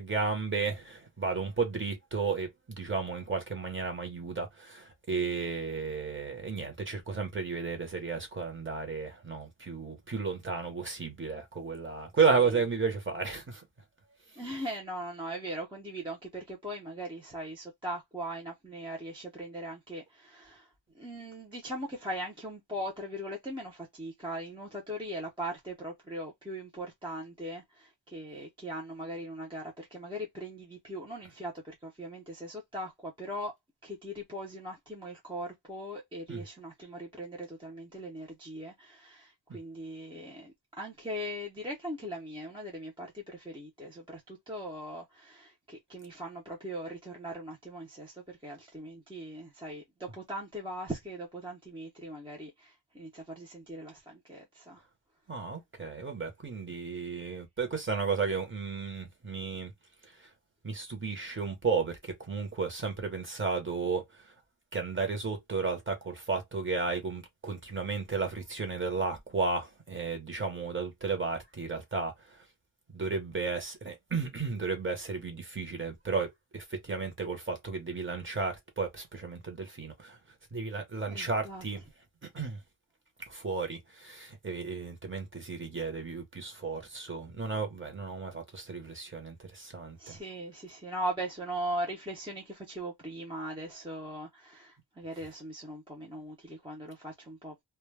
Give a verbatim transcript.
gambe, vado un po' dritto e diciamo in qualche maniera mi aiuta. E, e niente, cerco sempre di vedere se riesco ad andare, no, più, più lontano possibile, ecco, quella, quella è la cosa che mi piace fare. Eh, no, no, no, è vero, condivido anche perché poi magari sai, sott'acqua, in apnea, riesci a prendere anche, mm, diciamo che fai anche un po', tra virgolette, meno fatica. I nuotatori è la parte proprio più importante che, che hanno magari in una gara, perché magari prendi di più, non il fiato perché ovviamente sei sott'acqua, però che ti riposi un attimo il corpo e Mm, riesci un attimo a riprendere totalmente le energie. mm. Quindi anche, direi che anche la mia è una delle mie parti preferite, soprattutto che, che mi fanno proprio ritornare un attimo in sesto perché altrimenti, sai, dopo tante vasche, dopo tanti metri, magari inizia a farsi sentire la stanchezza. Ah, ok, vabbè, quindi beh, questa è una cosa che mm, mi, mi stupisce un po' perché comunque ho sempre pensato che andare sotto in realtà col fatto che hai con- continuamente la frizione dell'acqua, eh, diciamo da tutte le parti, in realtà dovrebbe essere, dovrebbe essere più difficile, però effettivamente col fatto che devi lanciarti, poi specialmente a delfino, se devi la- lanciarti Esatto. fuori, evidentemente si richiede più, più sforzo. Non avevo, beh, non ho mai fatto questa riflessione, interessante. Sì, sì, sì, no, vabbè, sono riflessioni che facevo prima, adesso magari adesso mi sono un po' meno utili quando lo faccio un po',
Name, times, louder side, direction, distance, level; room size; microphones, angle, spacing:
voice 1, 0.0-2.5 2.8-13.6 36.3-36.4 55.3-59.7 60.6-64.0 64.7-72.1 72.9-76.3 76.5-80.2 80.5-81.8 82.2-82.6 83.3-90.2, right 4 dB, 30° right, 0.8 m, -33 dB
voice 2, 14.4-20.7 20.9-33.5 33.8-54.8 81.1-81.6 90.0-97.5, right 1 dB, 10° right, 0.5 m, -40 dB
2.2 x 2.1 x 3.1 m
wide cardioid pair, 180°, 44 cm